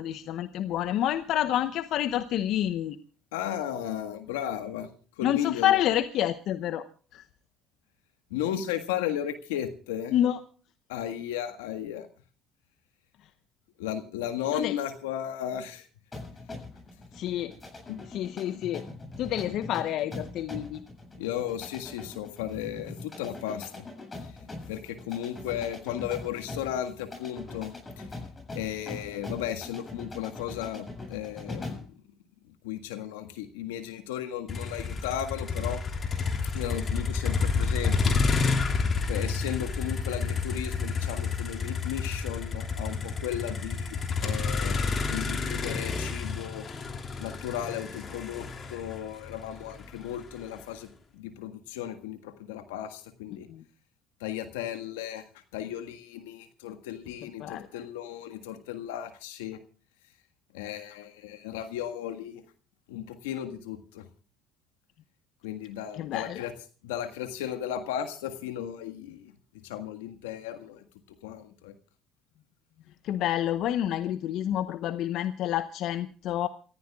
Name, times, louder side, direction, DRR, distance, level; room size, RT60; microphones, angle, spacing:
voice 1, 0.0-3.0 5.2-6.8 7.1-7.2 10.1-10.4 14.5-14.7 17.1-17.5 18.1-18.9 19.2-20.8 53.5-53.6 57.4-57.6 66.0-66.4 73.0-76.5, left 11 dB, 65° left, 11 dB, 0.9 m, -28 dB
voice 2, 3.3-4.9 5.2-5.8 8.3-10.2 10.9-12.1 13.8-15.9 17.9-18.0 18.5-18.6 21.2-23.9 24.7-28.1 28.5-31.9 32.6-35.8 36.5-38.2 39.1-46.7 47.2-53.5 54.2-55.2 55.5-59.6 60.5-62.4 62.9-64.1 65.4-66.5 66.8-69.4 69.6-70.8 71.2-71.7, left 10 dB, 85° left, 7 dB, 1.7 m, -35 dB
sound 1, 16.1-32.0, left 2 dB, 25° left, 7.7 m, -42 dB
Motor vehicle (road), 34.5-50.6, left 4 dB, 40° left, 3.1 m, -30 dB
28.5 x 14.5 x 2.4 m, 0.40 s
hypercardioid pair, 65°, 0 cm